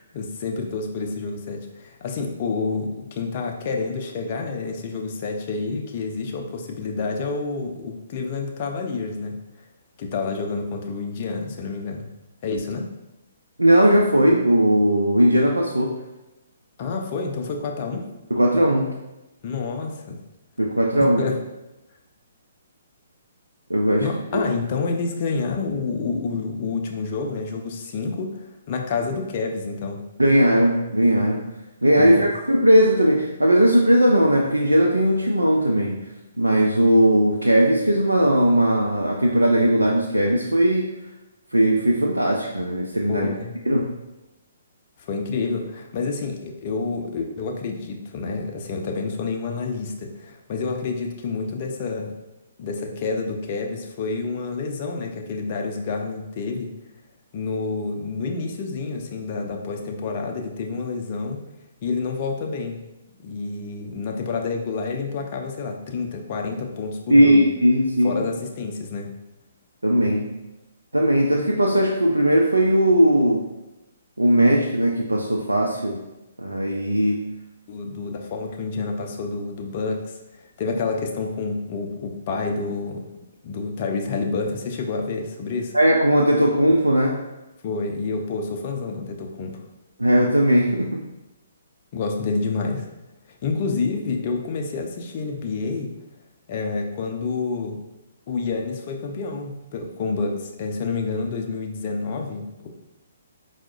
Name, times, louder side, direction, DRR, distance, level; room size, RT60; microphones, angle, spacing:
voice 1, 0.1-9.4 10.0-12.1 12.4-12.9 16.8-18.1 19.4-20.2 21.0-21.4 24.0-30.0 32.0-32.3 43.1-43.5 45.0-52.1 52.6-56.7 57.3-61.4 61.8-62.8 63.2-67.5 68.0-69.1 77.7-80.1 80.6-83.0 83.4-85.7 87.6-89.6 91.9-92.9 93.4-95.9 96.5-97.8 98.3-102.7, left 4 dB, 40° left, 2 dB, 0.5 m, -28 dB
voice 2, 13.6-16.0 18.3-18.9 20.6-21.2 23.7-24.5 30.2-31.4 31.8-36.0 36.4-40.9 41.5-43.3 43.7-44.0 67.1-68.3 69.8-70.3 70.9-73.5 74.2-76.0 76.4-77.2 85.7-87.2 90.0-91.0, equal, 90° right, -1 dB, 0.3 m, -18 dB
4.6 x 2.1 x 2.4 m, 0.98 s
figure-of-eight pair, 130°, 0 cm